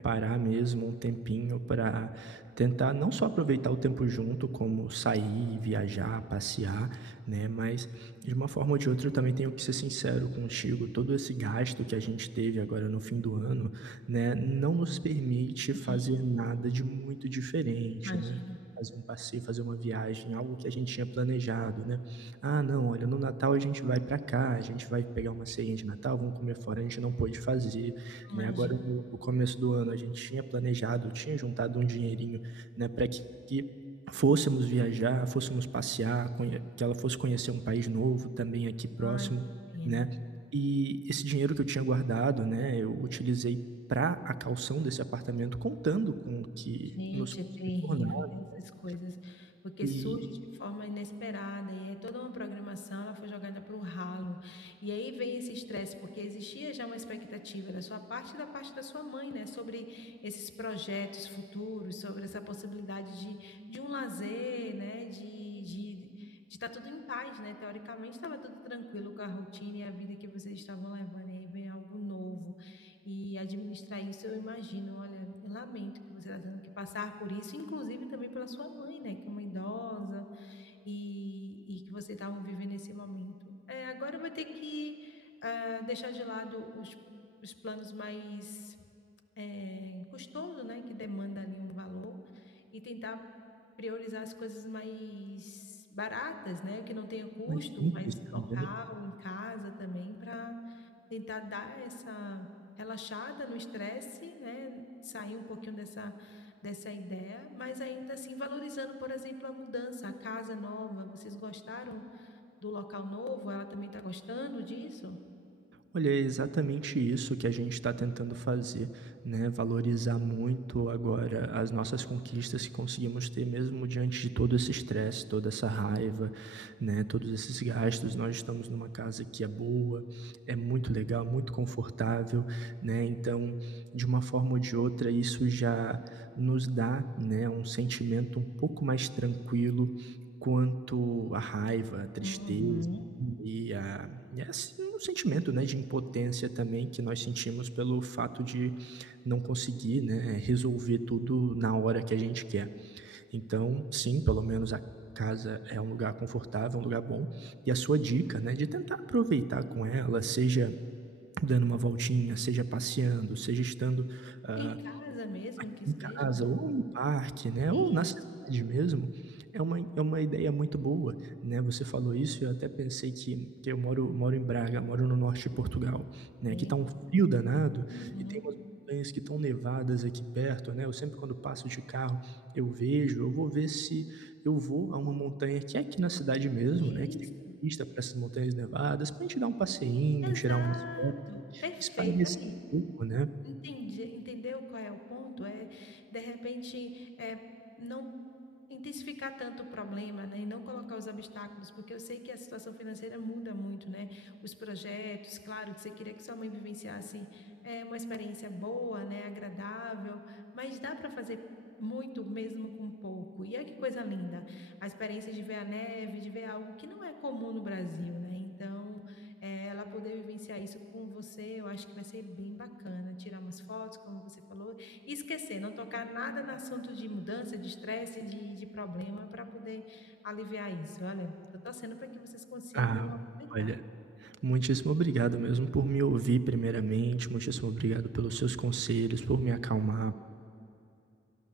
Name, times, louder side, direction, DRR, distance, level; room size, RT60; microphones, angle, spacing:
voice 1, 0.0-18.4 18.8-33.2 33.5-33.6 34.1-39.4 39.8-40.1 40.5-43.6 43.9-47.3 47.9-48.6 49.8-50.2 97.5-98.7 115.9-140.1 140.4-142.8 143.2-154.8 155.2-160.8 161.4-164.8 165.9-168.1 168.4-169.1 169.5-171.1 171.4-177.8 178.4-178.6 178.9-187.1 187.6-191.1 191.5-191.6 192.0-192.4 192.7-193.3 232.7-233.1 233.5-233.8 234.2-240.1, right 4 dB, 75° right, 14 dB, 0.4 m, -31 dB
voice 2, 18.0-18.6 28.2-28.7 39.0-39.3 39.7-40.1 46.9-48.4 48.8-86.9 87.4-88.7 89.4-92.1 92.7-93.2 93.8-102.5 102.8-112.3 112.6-115.2 142.2-143.0 164.5-166.6 167.7-168.1 176.5-176.7 177.9-178.4 186.8-187.5 190.2-192.5 193.5-197.4 197.8-198.1 198.7-211.4 211.8-231.3 231.6-233.2 233.6-233.7, left 2 dB, 75° left, 9 dB, 0.8 m, -40 dB
12.5 x 11.5 x 6.9 m, 2.6 s
head